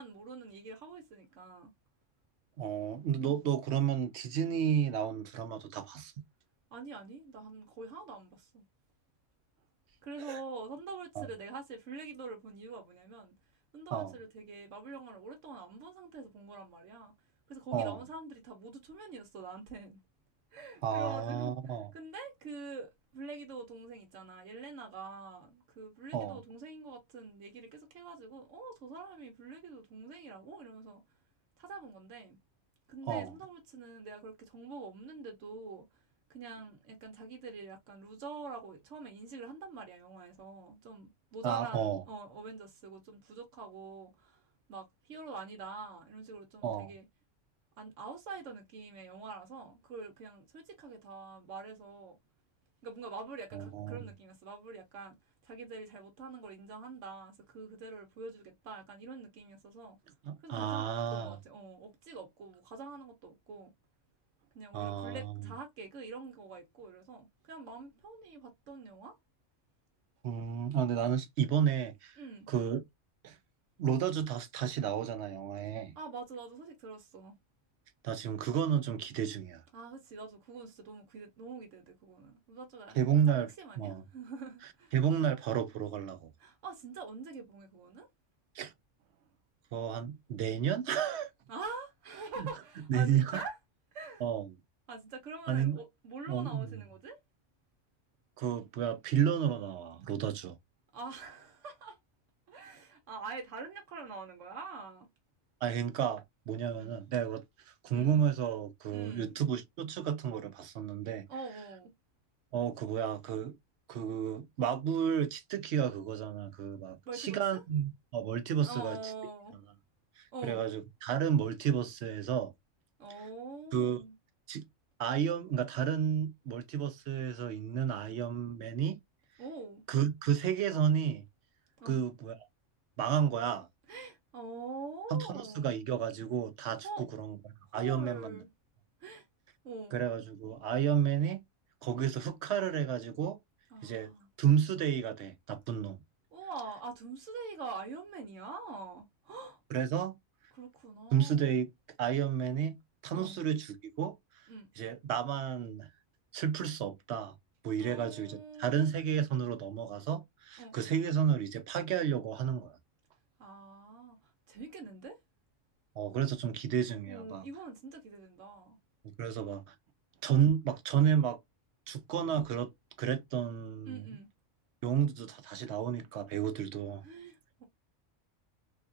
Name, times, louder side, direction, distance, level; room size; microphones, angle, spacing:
voice 1, 0.0-1.7 3.1-3.4 6.7-8.6 10.0-13.3 13.7-17.1 17.5-20.0 20.5-31.0 31.6-32.4 32.9-35.9 36.3-44.4 44.7-47.1 47.8-52.2 52.8-55.2 55.4-60.0 60.4-63.7 64.5-69.2 72.2-72.5 75.9-77.3 79.7-83.2 83.6-84.9 86.4-88.1 91.5-93.6 93.9-94.2 94.9-97.2 100.9-102.0 102.5-105.1 106.8-106.9 107.9-108.3 108.9-109.4 111.3-111.9 116.8-117.6 118.6-119.6 120.3-120.6 123.0-124.1 129.4-129.8 131.8-132.0 133.9-135.7 136.8-137.1 137.7-138.5 139.0-139.3 139.6-140.0 143.7-144.3 146.3-149.6 150.5-151.5 153.1-153.4 154.5-154.7 157.8-158.9 160.6-160.8 163.4-165.2 167.1-168.8 173.8-174.3 177.0-177.6, right 4 dB, 85° right, 1.1 m, -45 dB
voice 2, 2.6-6.1 10.2-10.4 11.2-11.3 13.9-14.1 17.7-18.0 20.8-21.9 26.1-26.4 33.1-33.3 41.4-42.0 46.6-46.9 53.5-54.0 60.3-61.3 64.7-65.2 70.2-72.2 72.5-72.8 73.2-73.4 73.8-76.0 78.0-79.6 82.9-84.0 84.9-86.3 88.5-88.7 89.7-91.3 92.4-92.5 92.9-93.4 94.2-94.5 95.5-95.8 96.3-96.7 98.4-100.6 105.6-111.3 112.5-113.5 113.9-119.0 120.2-122.5 123.7-124.0 124.5-124.6 125.0-129.0 129.9-131.2 131.9-132.4 133.0-133.7 135.1-137.4 137.7-138.4 139.9-141.4 141.8-143.4 143.8-144.1 144.4-146.0 149.7-150.2 151.1-151.7 152.0-152.8 153.0-154.2 154.8-155.9 156.3-157.3 157.6-162.8 166.0-167.4 169.0-169.7 170.2-171.4 171.9-172.7 173.0-174.1 174.8-177.0, right 9 dB, 70° right, 0.8 m, -32 dB
3.4 x 2.4 x 2.5 m
omnidirectional pair, 1.2 m